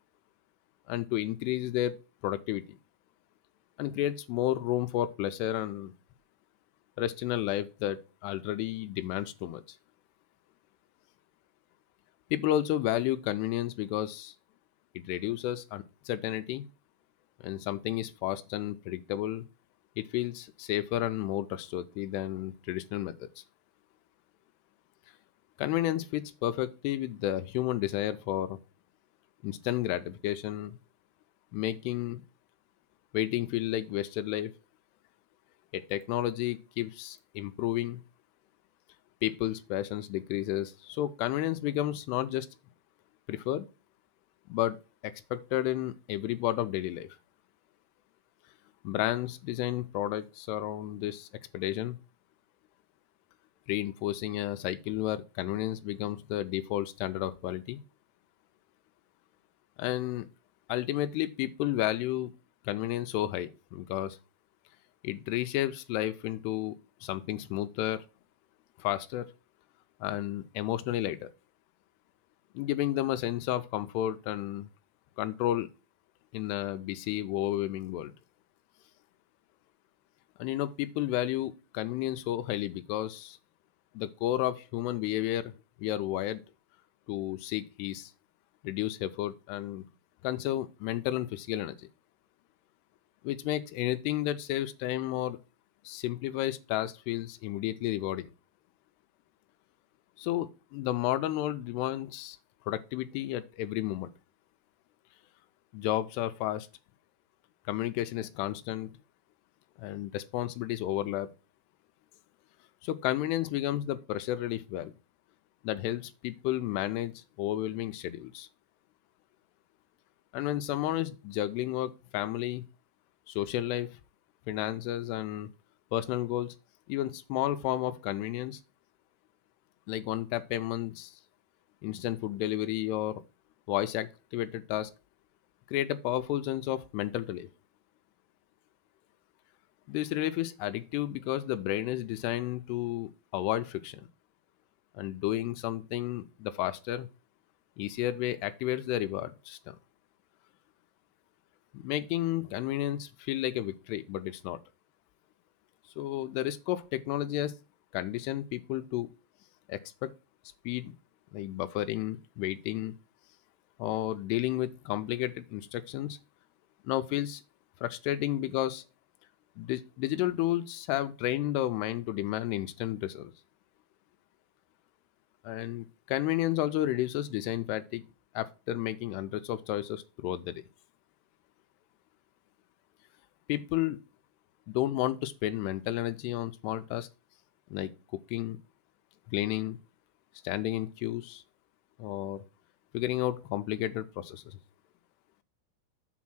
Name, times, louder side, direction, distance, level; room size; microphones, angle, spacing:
voice 1, 0.9-2.0 2.2-2.6 3.8-5.9 7.0-9.8 12.3-14.3 15.0-16.7 17.4-19.4 20.0-23.4 25.6-28.6 29.4-30.8 31.5-32.2 33.1-34.5 35.7-38.0 39.2-42.5 43.3-43.7 44.5-44.8 45.0-47.1 48.8-51.3 51.5-52.0 53.7-57.8 59.8-60.3 60.7-62.3 62.6-64.2 65.0-68.0 68.8-69.3 70.0-71.3 72.6-74.7 75.2-75.7 76.3-78.1 80.4-83.4 84.0-86.4 87.1-88.1 88.6-89.8 90.2-91.9 93.2-95.4 95.8-98.3 100.2-102.4 102.7-104.1 105.7-106.7 107.7-108.9 109.8-111.3 112.8-114.9 115.6-118.5 120.3-122.6 123.3-123.9 124.5-125.5 125.9-126.5 126.9-128.6 129.9-131.2 131.8-133.2 133.7-134.9 135.7-137.5 139.9-144.1 144.9-147.1 147.8-149.8 151.7-154.6 156.0-157.5 157.9-159.1 159.7-160.1 160.7-160.9 161.3-162.9 163.8-166.2 166.8-167.4 167.8-168.8 169.6-173.3 175.4-178.0 178.4-180.6 183.5-184.0 184.7-187.1 187.7-188.6 189.3-189.8 190.4-191.4 192.0-192.4 192.9-194.6, left 14 dB, 90° left, 2.7 m, -32 dB
7.3 x 3.9 x 6.0 m
omnidirectional pair, 4.7 m